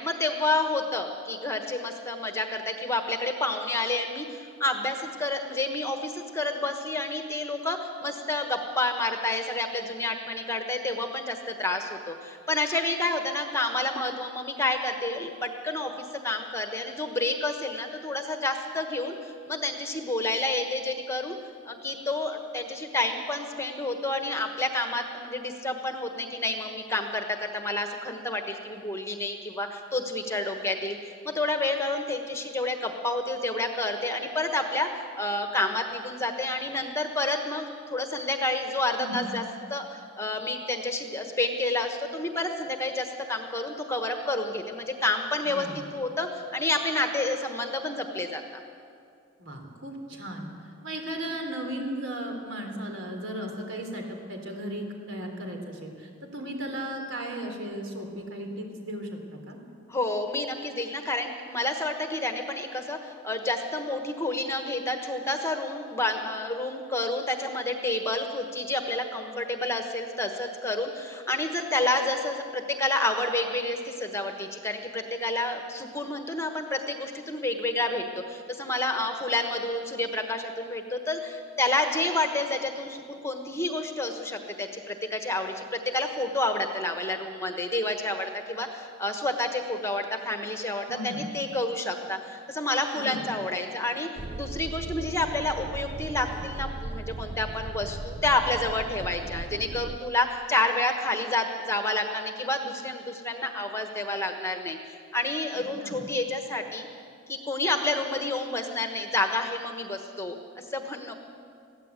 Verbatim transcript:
मग तेव्हा होतं, की घरचे मस्त मजा करताय किंवा आपल्याकडे पाहुणे आले आणि मी अभ्यासच करत म्हणजे मी ऑफिसच करत बसली आणि ते लोकं मस्त गप्पा मारताय, सगळ्या आपल्या जुन्या आठवणी काढताय, तेव्हा पण जास्त त्रास होतो. पण अशा वेळी काय होतं ना, कामाला महत्त्व मग मी काय करते, पटकन ऑफिसचं काम करते आणि जो ब्रेक असेल ना, तो थोडासा जास्त घेऊन मग त्यांच्याशी बोलायला येते, जेणेकरून अ, की तो त्यांच्याशी टाईम पण स्पेंड होतो आणि आपल्या कामात म्हणजे डिस्टर्ब पण होत नाही, की नाही मग मी काम करता-करता मला असं खंत वाटेल, की मी बोलली नाही किंवा तोच विचार डोक्यात येईल. मग थोडा वेळ काढून त्यांच्याशी जेवढ्या गप्पा होतील तेवढ्या करते आणि परत आपल्या अ, कामात निघून जाते आणि नंतर परत मग थोडं संध्याकाळी जो अर्धा तास जास्त अ, मी त्यांच्याशी स्पेंड केलेला असतो, तो मी परत संध्याकाळी जास्त काम करून तो कव्हर अप करून घेते. म्हणजे काम पण व्यवस्थित होतं आणि आपले नातेसंबंध पण जपले जातात. वाह! खूप छान. मग एखाद्या नवीन अ, माणसाला जर असं काही सेटअप त्याच्या घरी क- तयार करायचं असेल, तर तुम्ही त्याला काय असे सोपे काही टिप्स देऊ शकता का? हो, मी नक्कीच देईल ना, कारण मला असं वाटतं, की त्याने पण एक असं अ, जास्त मोठी खोली न घेता छोटासा रूम बांध अ, रूम करून त्याच्यामध्ये टेबल, खुर्ची जी आपल्याला कम्फर्टेबल असेल तसंच करून आणि जर त्याला जसं ज- प्रत्येकाला आवड वेगवेगळी असते सजावटीची. कारण की प्रत्येकाला सुकून म्हणतो ना आपण प्रत्येक गोष्टीतून वेगवेगळा भेटतो. तसं मला अ, फुलांमधून, सूर्यप्रकाशातून भेटतो. तर त्याला जे वाटेल त्याच्यातून सुकून कोणतीही गोष्ट असू शकते त्याची प्रत्येकाच्या आवडीची. प्रत्येकाला फोटो आवडतात लावायला रूममध्ये, देवाचे आवडतात किंवा अ, स्वतःचे फोटो आवडतात, फॅमिलीचे आवडतात, हो त्यांनी ना. ते करू शकता. तसं मला अरे फुलांचं वाह! आवडायचं आणि दुसरी गोष्ट म्हणजे जे आपल्याला उपयुक्ती लागतील ना, म्हणजे कोणत्या पण वस्तू त्या आपल्या जवळ ठेवायच्या. जेणेकरून तुला चार वेळा खाली जात जावं लागणार नाही किंवा दुसऱ्या दुसऱ्यांना आवाज द्यावा लागणार नाही. आणि रूम अच्छा. छोटी याच्यासाठी, की कोणी आपल्या रूममध्ये येऊन बसणार नाही. जागा आहे मग मी बसतो, असं पण नको.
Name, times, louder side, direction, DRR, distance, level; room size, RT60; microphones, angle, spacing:
voice 1, 0.0-21.4 21.7-39.4 39.7-45.7 45.9-48.6 59.9-106.9 107.3-110.3 110.7-111.1, left 2 dB, 15° left, 5 dB, 1.2 m, -29 dB
voice 2, 39.0-39.4 45.4-45.8 49.4-50.5 50.8-59.6 90.9-91.3 92.9-93.3 105.5-106.1, right 1 dB, 75° right, 3 dB, 3.6 m, -36 dB
sound 1, 94.2-100.0, right 2 dB, 25° right, 0.4 m, -37 dB
21.5 x 15.5 x 8.3 m, 2.3 s
head